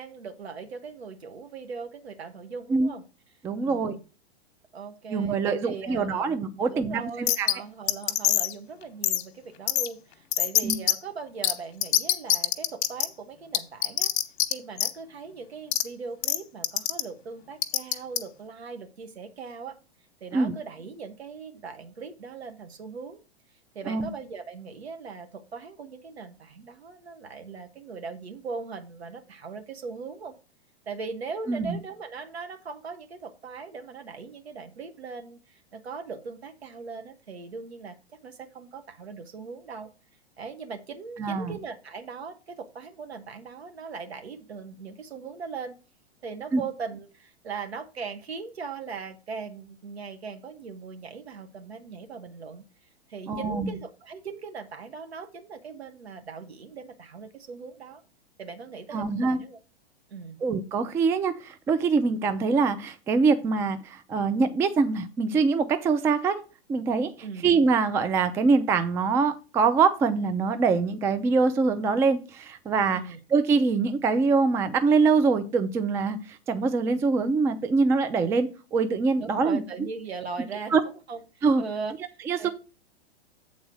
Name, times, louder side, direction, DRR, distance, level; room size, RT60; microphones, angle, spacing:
voice 1, 0.0-3.0 3.6-4.0 4.7-14.1 14.5-19.8 20.2-23.2 23.7-30.3 30.9-38.0 38.2-39.9 40.4-45.8 46.2-52.6 53.1-58.0 58.4-59.6 60.1-60.4 67.2-67.4 72.9-73.2 79.2-80.8 81.1-81.9 82.4-82.5, right 5 dB, 75° right, 6 dB, 1.4 m, -39 dB
voice 2, 3.4-4.0 5.1-7.5 10.6-10.8 20.3-20.5 23.9-24.1 31.5-31.8 41.2-41.5 46.5-46.6 53.3-53.7 58.9-59.4 60.4-66.4 66.7-67.1 67.4-73.0 73.3-79.6 80.7-80.8 81.4-81.7 82.3-82.5, right 4 dB, 10° right, 11 dB, 0.3 m, -24 dB
sound 1, 7.3-7.5 7.9-8.5 9.0-9.2 9.7-9.9 10.3-10.9 11.4-11.5 11.8-13.1 13.5-14.5 14.8-14.9 15.7-15.8 16.2-16.4 16.6-17.0 17.6-18.2, left 12 dB, 50° left, 1.0 m, -23 dB
7.9 x 3.9 x 6.1 m, 0.32 s
figure-of-eight pair, 105°, 32 cm